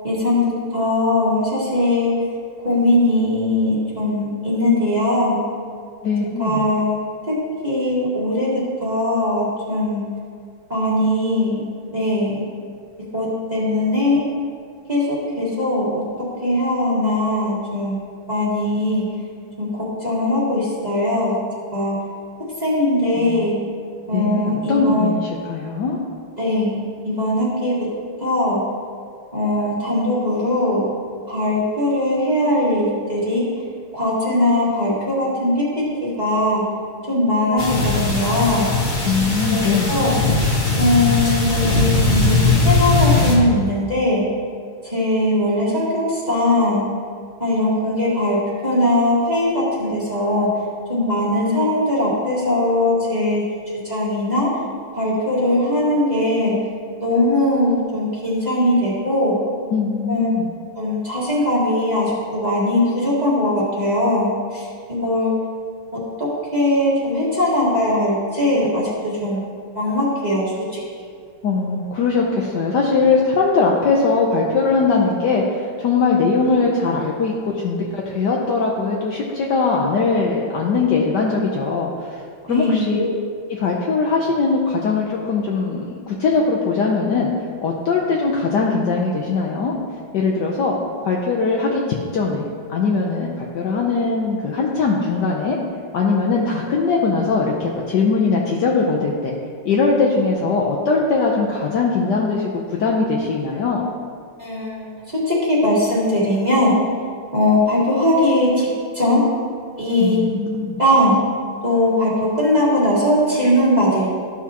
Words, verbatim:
예전부터 사실 고민이 좀 있는데요. 네. 제가 특히 올해부터 좀 많이, 네, 이것 때문에 계속, 계속 어떻게 해야 하나 좀 많이 좀 걱정을 하고 있어요. 제가 음. 학생인데, 네. 어, 어떤 이번, 고민이실까요? 네, 이번 학기부터 어, 단독으로 발표를 해야 할 일들이 과제나 발표 같은 피피티가 좀 많아지거든요. 음 그래서 네. 어, 제가 이 생각하고는 있는데 제 원래 성격상 아, 이런 공개 발표나 회의 같은 데서 좀 많은 사람들 앞에서 제 주장이나 발표를 하는 게 너무 좀 긴장이 되고 어 음. 좀 자신감이 아직도 많이 부족한 것 같아요. 이걸 어떻게 좀 헤쳐나가야 할지 아직도 좀 막막해요, 솔직히. 어 그러셨겠어요. 사실 사람들 앞에서 발표를 한다는 게 정말 내용을 잘 알고 있고 준비가 되었더라고 해도 쉽지가 않을 않는 게 일반적이죠. 그럼 혹시 네. 이 발표를 하시는 과정을 쪼끔 좀 구체적으로 보자면은 어떨 때 좀 가장 긴장이 되시나요? 예를 들어서 발표를 하기 직전에 아니면은 발표를 하는 그 한참 중간에 아니면은 다 끝내고 나서 이렇게 뭐 질문이나 지적을 받을 때 이럴 때 중에서 어떨 때가 좀 가장 긴장되시고 부담이 되시나요? 음, 솔직히 말씀드리면 어 발표하기 직전이랑 음. 또 발표 끝나고 나서 질문 받을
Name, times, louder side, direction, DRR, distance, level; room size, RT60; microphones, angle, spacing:
voice 1, 0.0-0.4 0.7-2.1 2.6-5.4 6.4-6.9 7.3-7.4 7.6-8.5 8.8-10.0 10.7-11.6 11.9-12.4 13.1-14.2 14.9-16.0 16.4-18.0 18.3-19.0 19.6-21.3 21.7-21.9 22.6-23.6 24.1-25.2 26.4-27.7 28.2-28.6 29.3-30.9 31.3-33.4 33.9-35.6 36.2-36.6 37.1-38.7 39.4-40.2 40.8-44.2 44.8-46.9 47.4-48.4 48.6-50.6 50.9-53.4 53.8-54.5 54.9-56.5 57.0-59.3 60.1-60.3 60.7-65.3 66.2-69.4 69.7-70.8 82.5-82.9 104.4-106.8 107.3-108.7 108.9-109.2 109.8-110.1 110.8-111.2 111.6-114.1, left 1 dB, 20° right, -8 dB, 1.6 m, -20 dB
voice 2, 6.0-6.7 23.1-23.5 24.1-26.0 39.1-40.1 59.7-60.5 71.4-82.1 82.5-83.2 83.5-87.3 87.6-89.7 90.1-90.8 91.0-92.4 92.7-95.6 95.9-99.3 99.6-103.8 110.0-110.8, left 4 dB, 65° left, -2 dB, 1.1 m, -20 dB
sound 1, 37.6-43.3, left 3 dB, 25° left, 1.4 m, -19 dB
13.5 x 5.8 x 2.9 m, 2.2 s
omnidirectional pair, 2.4 m